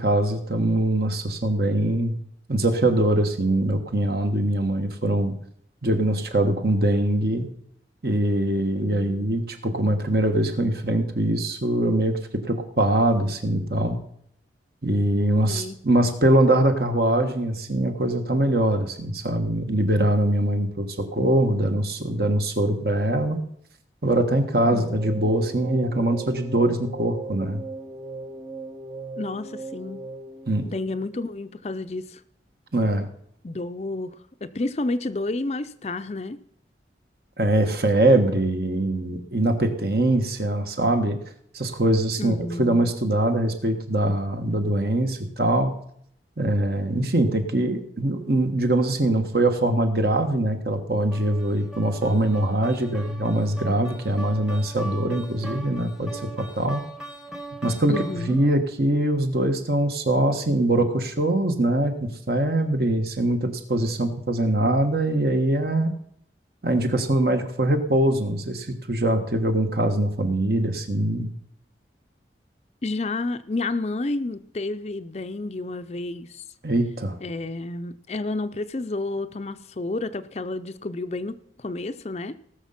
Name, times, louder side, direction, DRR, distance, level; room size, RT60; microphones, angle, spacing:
voice 1, 0.0-2.2 2.5-5.4 5.8-7.5 8.0-14.0 14.8-23.4 24.0-27.6 30.5-30.7 32.7-33.1 37.4-41.2 41.5-45.8 46.4-56.8 57.6-66.0 66.6-71.3 76.6-77.2, right 1 dB, 55° right, 6 dB, 1.4 m, -23 dB
voice 2, 8.8-9.4 15.5-15.8 24.7-25.3 29.2-30.0 30.7-32.2 33.4-36.4 42.2-42.8 57.9-58.4 72.8-76.4 77.2-82.3, left 2 dB, 35° left, 11 dB, 0.5 m, -30 dB
sound 1, 24.2-31.4, right 2 dB, 20° right, 0.6 m, -38 dB
sound 2, 51.1-58.5, right 2 dB, 5° right, 0.9 m, -40 dB
18.5 x 6.6 x 5.8 m, 0.70 s
head